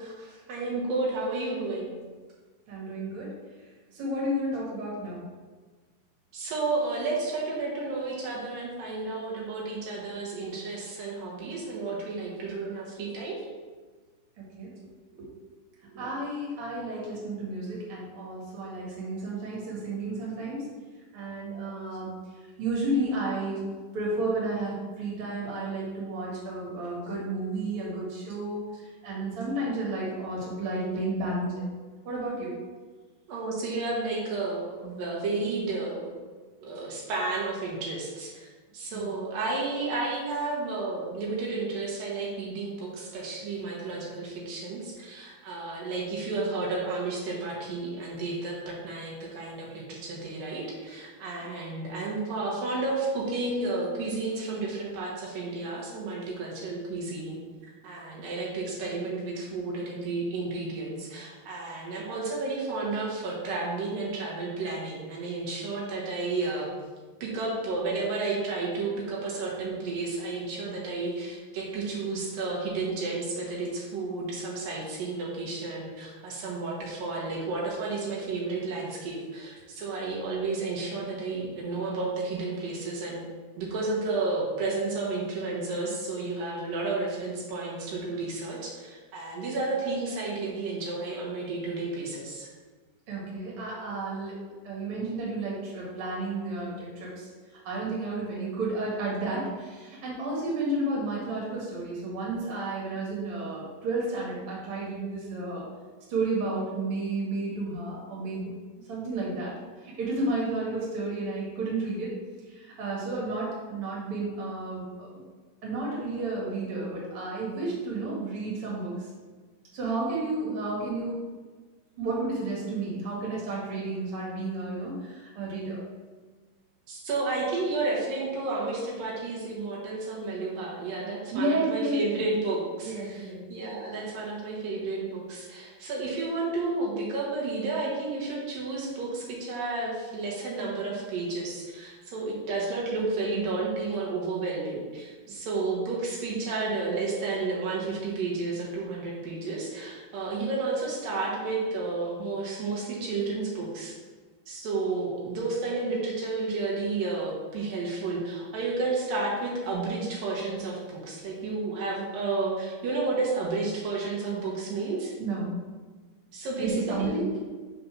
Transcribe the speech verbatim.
I am good. How are you doing? I'm doing good. So, what are you going to talk about now? So, uh, let's try to get to know each other and find out about each other's interests and hobbies and what we like to do in our free time. Okay. I I like listening to music, and also I like singing sometimes and singing sometimes. And um, usually I prefer when I have free time. I like to watch a, a good movie, a good show, and then sometimes I like also like playing badminton. What about you? Oh, so you have like a, v- varied uh, uh, span of interests. So I I have uh, limited interest. I like reading books, especially mythological fictions. Uh, like if you have heard of Amish Tripathi and Devdutt Patnaik, the kind of literature they write. And I'm fa- fond of cooking uh, cuisines from different parts of India, so multicultural cuisine. And I like to experiment with food and ingre- ingredients. And I'm also very fond of uh, traveling and travel planning. And I ensure that I uh, pick up, uh, whenever I try to pick up a certain place, I ensure that I get to choose the hidden gems, whether it's food, some sightseeing location, or some waterfall. Like waterfall is my favorite landscape. So I always ensure that I know about the hidden places, and because of the presence of influencers, so you have a lot of reference points to do research. And these are the things I really enjoy on my day-to-day basis. Okay. Uh, uh, l- uh, you mentioned that you like tri- planning uh, your trips. I don't think I would be very good at, at that. And also, you mentioned about mythological stories. So once I, when I was in uh, twelfth standard, I tried reading this uh, story about May May Duha or May something like that. It was a mythological story, and I couldn't read it. Uh, so I've not not been uh, uh, not really a reader, but I wish to you know read some books. So how can you how can you what would you suggest to me? How can I start reading, start being a, you know, a reader? So I think you're referring to Amish Tripathi's Immortals of Meluha. Yeah, that's one of Yes, my yes, favorite books. yes, yes. Yeah, that's one of my favorite books. So if you want to become a reader, I think you should choose books which have lesser number of pages. So it does not look very daunting or overwhelming. So books which are uh, less than one hundred fifty pages or two hundred pages. Uh, you can also start with uh, most, mostly children's books. So those kind of literature will really uh, be helpful. Or you can start with abridged versions of books. Like you have, uh, you know what is abridged versions of books means? No. So Is it a basically, summary?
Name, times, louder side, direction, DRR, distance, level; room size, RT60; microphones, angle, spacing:
voice 1, 0.0-1.9 6.3-13.4 33.3-36.2 36.6-38.5 38.7-66.7 67.2-83.2 83.6-92.5 126.9-154.0 154.5-165.1 166.3-167.3, right 3 dB, 80° right, -4 dB, 2.9 m, -32 dB
voice 2, 2.7-3.4 3.9-5.2 14.4-14.7 15.2-15.3 15.9-20.7 21.1-22.1 22.6-23.6 23.9-28.6 29.0-31.7 32.0-32.5 38.9-39.1 93.1-94.4 94.6-105.7 106.1-108.5 108.9-109.5 109.8-112.1 112.5-115.2 115.6-118.9 119.7-121.2 122.0-125.8 131.3-132.0 132.8-133.4 165.2-165.5 166.6-167.2, right 2 dB, 45° right, -4 dB, 2.4 m, -32 dB
5.6 x 4.2 x 5.9 m, 1.4 s
omnidirectional pair, 3.9 m